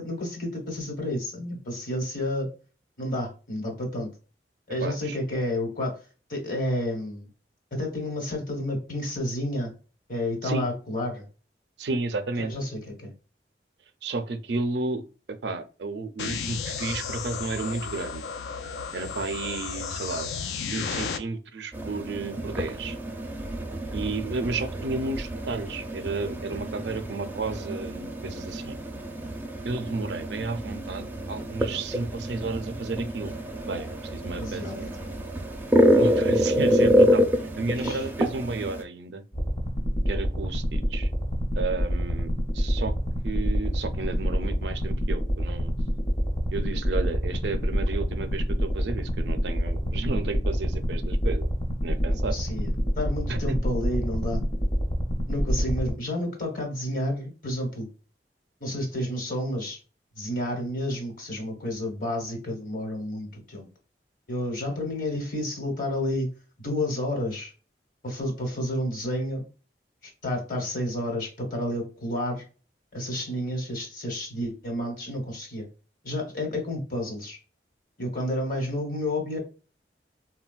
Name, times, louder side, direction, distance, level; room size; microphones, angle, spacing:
voice 1, 0.0-2.5 3.0-4.1 4.7-6.0 6.3-7.3 7.7-9.7 10.1-11.2 12.4-13.1 34.3-34.8 37.8-38.0 52.2-54.4 55.3-57.9 58.6-59.8 60.1-63.7 64.3-66.3 66.6-67.5 68.0-69.4 70.0-72.4 72.9-75.6 76.0-77.4 78.0-79.4, left 1 dB, 50° left, 1.1 m, -30 dB
voice 2, 4.8-5.2 10.4-10.7 11.8-12.5 14.0-18.2 18.9-20.3 20.6-23.0 23.9-28.8 29.6-33.3 33.6-35.1 35.9-39.2 40.1-41.1 41.6-42.9 43.2-45.7 46.5-51.5 51.8-52.4 53.3-53.6, right 3 dB, 75° right, 0.4 m, -32 dB
sound 1, 16.2-21.2, left 6 dB, 80° left, 0.4 m, -33 dB
sound 2, 21.7-38.8, equal, 10° right, 0.4 m, -27 dB
sound 3, 39.3-55.9, equal, 35° left, 0.7 m, -27 dB
3.8 x 2.2 x 2.3 m
head